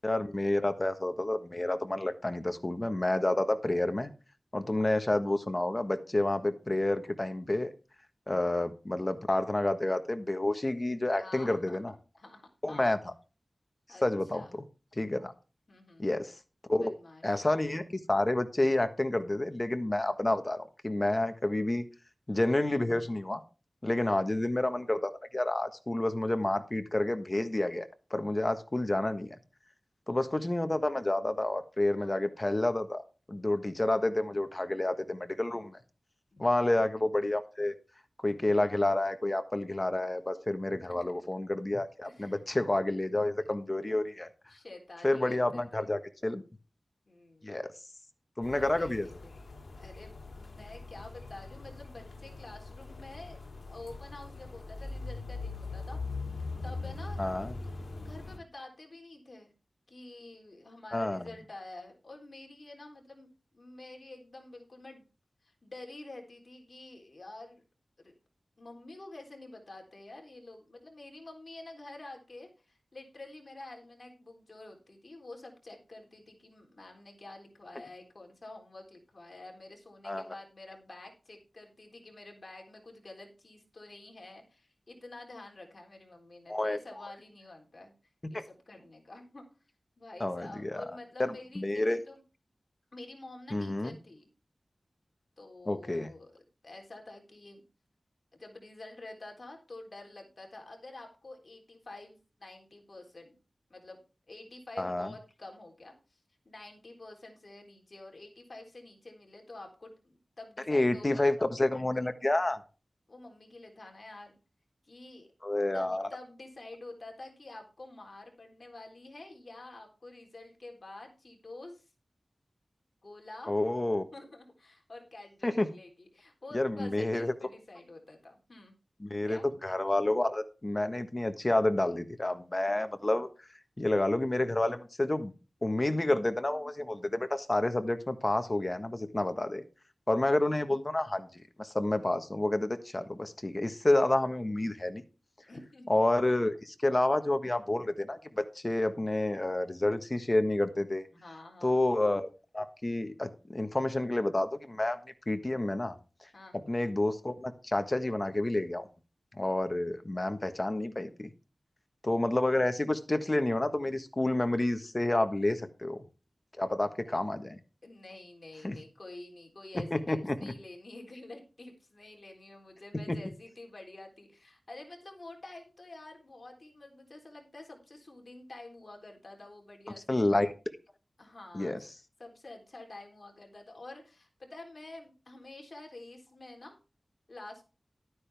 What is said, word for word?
यार मेरा तो ऐसा होता था, मेरा तो मन लगता नहीं था स्कूल में, मैं जाता था प्रेयर में। और तुमने शायद वो सुना होगा, बच्चे वहां पे प्रेयर के टाइम पे आ, मतलब प्रार्थना गाते गाते बेहोशी की जो एक्टिंग हाँ करते थे ना, हाँ वो मैं हाँ। था। सच अच्छा। बताओ तो ठीक है ना। हम्म हम्म। यस। तो बदमाश। ऐसा नहीं है कि सारे बच्चे ही एक्टिंग करते थे, लेकिन मैं अपना बता रहा हूँ कि मैं कभी भी जेन्युइनली बेहोश नहीं हुआ। लेकिन हाँ, जिस दिन मेरा मन करता था ना कि यार आज स्कूल बस मुझे मार पीट करके भेज दिया गया है, पर मुझे आज स्कूल जाना नहीं है, तो बस कुछ नहीं होता था, मैं जाता था और प्रेयर में जाके फैल जाता था। दो टीचर आते थे, मुझे उठा के ले आते थे मेडिकल रूम में। वहां ले आके वो बढ़िया मुझे कोई केला खिला रहा है, कोई एप्पल खिला रहा है, बस फिर मेरे घर वालों को फोन कर दिया कि अपने बच्चे को आगे ले जाओ, इसे कमजोरी हो रही है। फिर शैतानी बढ़िया अपना घर हरकतें। जाके चिल। हम्म। यस। तुमने करा कभी ऐसे? सीरियसली। अरे मैं क्या बता रही हूँ, मतलब बच्चे क्लासरूम में ओपन हाउस जब होता था, रिजल्ट का दिन होता था, तब है ना, हाँ घर पे बताते भी नहीं थे कि हमारा हाँ। रिजल्ट आया है। और मेरी है ना, मतलब मेरी एकदम बिल्कुल, मैं डरी रहती थी कि यार रि- मम्मी को कैसे नहीं बताते यार ये लोग। मतलब मेरी मम्मी है ना, घर आके लिटरली मेरा एल्मेनाक बुक जो होती थी वो सब चेक करती थी कि मैम ने क्या लिखवाया है, कौन सा होमवर्क लिखवाया है। मेरे सोने के हाँ। बाद मेरा बैग चेक करती थी कि मेरे बैग में कुछ गलत चीज तो नहीं है। इतना ध्यान रखा है मेरी मम्मी ने, कोई ओए सवाल ही नहीं बनता है ये सब करने का। भाई समझ साहब। गया। और मतलब यार मेरी मेरे। एक तो, मेरी मॉम ना टीचर हम्म। थी, ओके। तो ऐसा था कि जब रिजल्ट रहता था तो डर लगता था। अगर आपको एटी फाइव नाइन्टी परसेंट, मतलब एटी फाइव हाँ। बहुत कम हो गया, नाइन्टी परसेंट से नीचे और एटी फाइव से नीचे मिले तो आपको तब अरे डिसाइड एट्टी होगा। फाइव कब से कम होने लग गया? वो मम्मी के लिए था ना यार, कि अबे तब यार। तब डिसाइड होता था कि आपको मार पड़ने वाली है या आपको रिजल्ट के बाद चीटोस, गोला ओ। और कैडबरी मिलेगी। वो यार मेरे परसेंटेज पे तो डिसाइड होता था। हम्म। मेरे क्या? तो घर वालों को आदत, मैंने इतनी अच्छी आदत डाल दी थी ना, मैं मतलब ये लगा लो कि मेरे घर वाले मुझसे जो उम्मीद भी करते थे ना, वो बस ये बोलते थे बेटा सारे सब्जेक्ट्स में पास हो गया है ना, बस इतना बता दे। और मैं अगर उन्हें ये बोल दूं ना हाँ जी मैं सब में पास हूँ, वो कहते थे चलो बस ठीक है, इससे ज्यादा हमें उम्मीद है नहीं। और इसके अलावा जो अभी आप बोल रहे थे ना कि बच्चे अपने रिजल्ट्स ही शेयर नहीं करते थे, हाँ तो हाँ अ, आपकी इंफॉर्मेशन के लिए बता दूं कि मैं अपनी पीटीएम में ना हाँ। अपने एक दोस्त को अपना चाचा जी बना के भी ले गया हूँ, और मैम पहचान नहीं पाई थी। तो मतलब अगर ऐसी कुछ टिप्स लेनी हो ना, तो मेरी स्कूल मेमोरीज से आप ले सकते हो, क्या पता आपके काम आ जाए। नहीं नहीं नहीं, कोई नहीं, कोई ऐसी टिप्स नहीं लेनी है, गलत टिप्स नहीं लेनी है मुझे। मैं जैसी थी बढ़िया थी। अरे मतलब वो टाइम तो यार बहुत ही, मतलब मुझे ऐसा लगता है सबसे सूदिंग टाइम हुआ करता था वो, बढ़िया सबसे से। लाइट। हाँ। यस। सबसे अच्छा टाइम हुआ करता था। और पता है मैं हमेशा रेस में ना लास्ट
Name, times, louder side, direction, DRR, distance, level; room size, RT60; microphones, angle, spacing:
voice 1, 0.0-4.1 4.5-7.7 8.3-11.9 12.6-13.1 14.0-14.4 15.0-15.3 16.0-16.4 16.7-16.9 17.2-21.8 22.3-23.4 23.8-29.4 30.1-33.0 33.3-35.8 36.4-37.7 38.2-44.3 45.0-46.4 47.4-47.7 48.4-49.1 57.2-57.5 60.9-61.3 80.0-80.2 86.5-86.8 88.3-88.4 90.2-90.8 91.2-92.0 93.5-94.0 95.7-96.1 104.8-105.1 110.7-112.6 115.4-116.1 123.5-124.1 125.4-125.7 126.5-127.3 129.0-133.3 133.8-135.3 135.6-139.6 140.1-145.0 145.9-151.1 151.6-155.0 155.3-155.9 156.7-158.9 159.4-161.3 162.0-166.0 166.6-167.6 168.6-168.8 169.9-170.5 173.1-173.2 180.1-180.5 181.5-181.8, left 1 dB, 30° left, 9 dB, 1.4 m, -29 dB
voice 2, 11.2-11.8 12.2-13.0 13.9-14.0 14.3-14.6 15.7-16.0 16.8-17.4 24.1-24.3 31.9-32.2 36.3-36.7 40.8-41.2 42.0-42.4 43.4-43.5 44.5-45.9 47.1-47.5 48.5-49.3 49.8-53.4 53.7-56.0 56.6-57.2 58.0-59.5 59.9-65.0 65.4-67.6 68.0-68.1 68.6-87.9 88.3-89.4 90.0-92.2 92.9-94.3 95.4-96.3 96.6-97.6 98.3-103.4 103.7-104.0 104.3-106.2 106.5-111.3 113.1-114.4 114.8-115.3 115.7-121.9 123.0-123.5 124.1-128.7 129.3-129.5 145.5-146.0 151.1-151.9 156.3-156.6 167.1-167.2 167.8-180.2 181.2-181.8 182.2-186.8 187.3-187.6, left 2 dB, 55° left, 1 dB, 3.7 m, -48 dB
sound 1, 48.4-58.4, left 3 dB, 80° left, 2.4 m, -41 dB
12.5 x 9.6 x 3.5 m, 0.32 s
wide cardioid pair, 65°, 0 cm